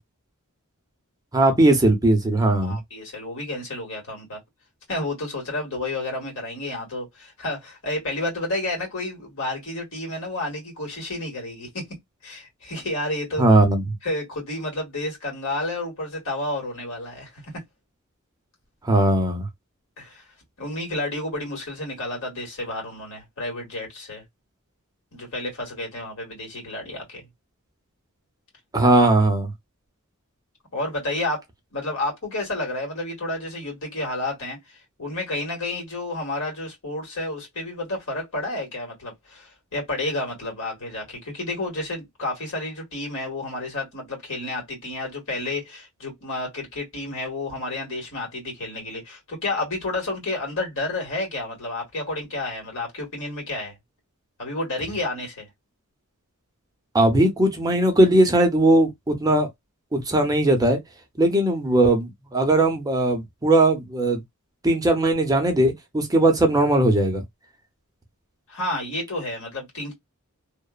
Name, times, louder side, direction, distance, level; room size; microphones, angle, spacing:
voice 1, 1.3-2.8 13.4-13.8 18.8-19.5 28.7-29.5 56.9-59.5 59.9-60.8 61.2-64.2 64.6-67.2, right 1 dB, 15° right, 0.6 m, -19 dB
voice 2, 2.6-4.4 4.9-11.8 12.2-13.4 14.0-17.3 20.0-20.2 20.6-24.2 25.1-27.3 30.7-31.4 31.7-53.8 54.4-55.5 68.5-69.9, left 2 dB, 65° left, 1.7 m, -30 dB
2.9 x 2.1 x 2.3 m
head